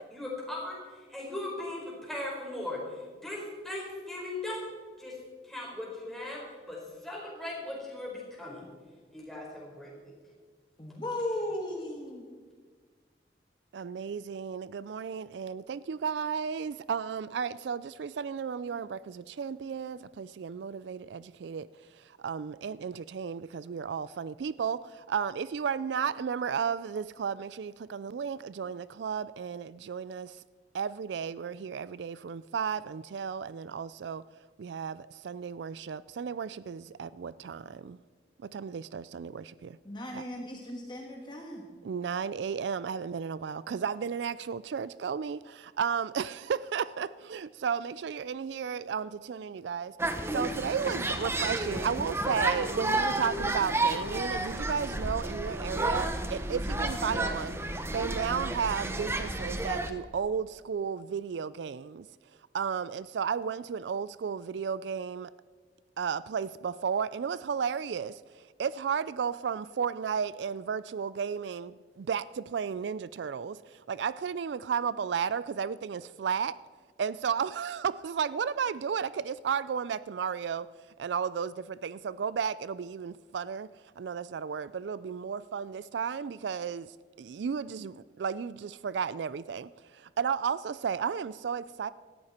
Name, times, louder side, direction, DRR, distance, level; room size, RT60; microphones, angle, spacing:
voice 1, 0.1-4.7 5.0-5.2 5.4-8.7 9.1-10.1, left 1 dB, ahead, -4 dB, 4.6 m, -38 dB
voice 2, 10.8-12.3 39.8-41.7, left 1 dB, 25° left, 0 dB, 1.8 m, -36 dB
voice 3, 13.7-21.7 21.9-30.4 30.7-34.2 34.6-38.0 38.4-39.8 40.1-40.2 41.8-50.0 50.3-57.6 57.9-62.1 62.5-65.3 66.0-68.2 68.6-76.6 77.0-80.7 81.0-83.7 84.0-86.9 87.2-91.9, right 6 dB, 75° right, 18 dB, 0.4 m, -33 dB
sound 1, 50.0-59.9, right 2 dB, 15° right, 0.9 m, -31 dB
17.5 x 14.0 x 4.3 m, 1.5 s
head